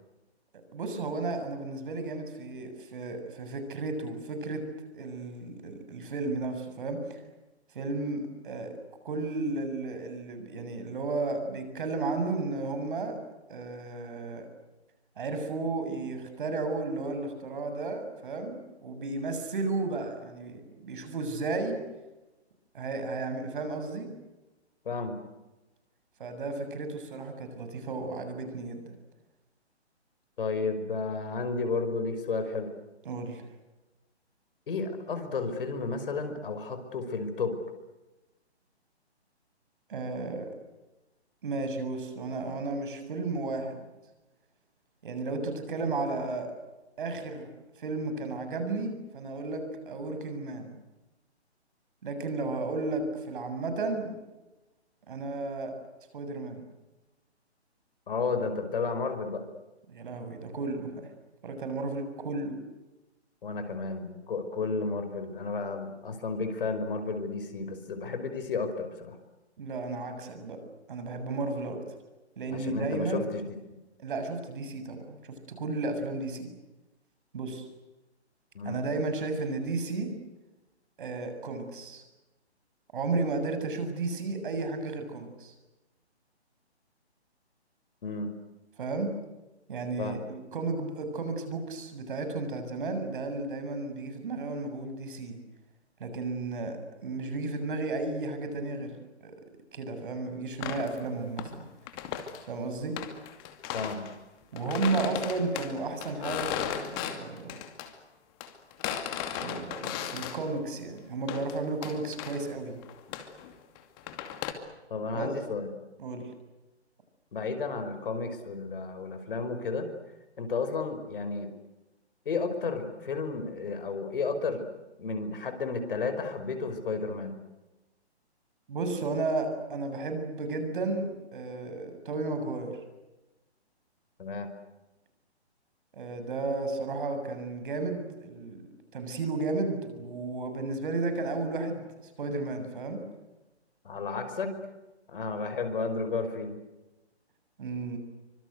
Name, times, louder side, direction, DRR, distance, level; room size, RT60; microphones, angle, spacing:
voice 1, 0.7-4.6 4.9-7.2 7.7-8.7 9.0-13.2 13.5-14.5 15.2-21.8 22.7-24.1 26.2-28.9 33.0-33.4 39.9-40.5 41.4-43.8 45.0-46.5 47.0-47.5 47.8-50.7 52.0-54.2 55.1-55.7 56.1-56.6 59.9-61.1 61.4-62.6 69.6-70.6 70.9-71.8 72.4-73.3 74.0-76.5 77.3-77.7 78.6-80.1 81.0-82.0 82.9-85.5 88.8-89.1 89.7-95.4 96.0-99.3 99.7-101.7 102.5-102.9 104.5-107.6 109.4-112.8 115.1-115.3 116.0-116.3 128.7-132.7 135.9-138.6 138.9-141.9 142.2-143.0 147.6-148.0, right 3 dB, 50° right, 7 dB, 7.4 m, -33 dB
voice 2, 24.9-25.2 30.4-32.7 34.7-37.6 58.1-59.4 63.4-69.2 72.5-73.5 78.6-78.8 88.0-88.3 90.0-90.2 103.7-104.1 114.9-115.7 117.3-119.9 120.4-121.5 122.3-124.7 125.0-127.3 134.2-134.5 143.8-144.5 145.1-146.6, left 4 dB, 50° left, 8 dB, 5.3 m, -32 dB
sound 1, 100.6-101.6 101.9-102.4 102.9-104.1 104.6-107.9 108.4-110.5 111.3-111.6 111.8-112.5 112.8-114.5, left 9 dB, 20° left, 2.5 m, -36 dB
27.5 x 25.5 x 8.1 m, 1.0 s
hypercardioid pair, 155°, 34 cm